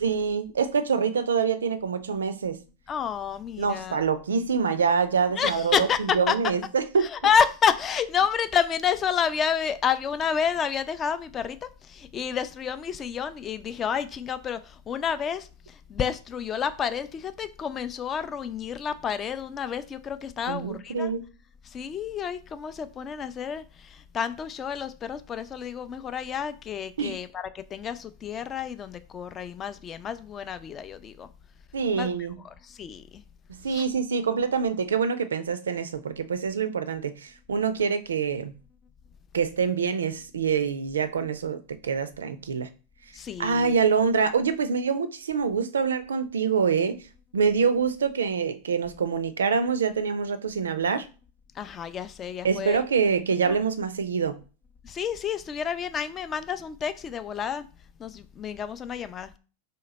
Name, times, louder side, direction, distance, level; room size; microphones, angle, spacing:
voice 1, 0.0-2.6 3.6-7.1 20.5-21.3 27.0-27.2 31.7-32.4 33.5-38.5 39.3-42.7 43.4-47.0 47.3-51.1 52.4-54.4, right 6 dB, 70° right, 0.4 m, -25 dB
voice 2, 2.9-4.0 5.4-6.3 7.0-15.5 15.9-21.1 21.7-31.3 32.0-32.1 32.6-33.2 33.7-33.9 43.1-43.7 51.6-52.8 53.4-53.6 54.8-57.7 58.0-59.3, left 7 dB, 25° left, 0.4 m, -29 dB
3.3 x 2.8 x 4.1 m
figure-of-eight pair, 90°, 0 cm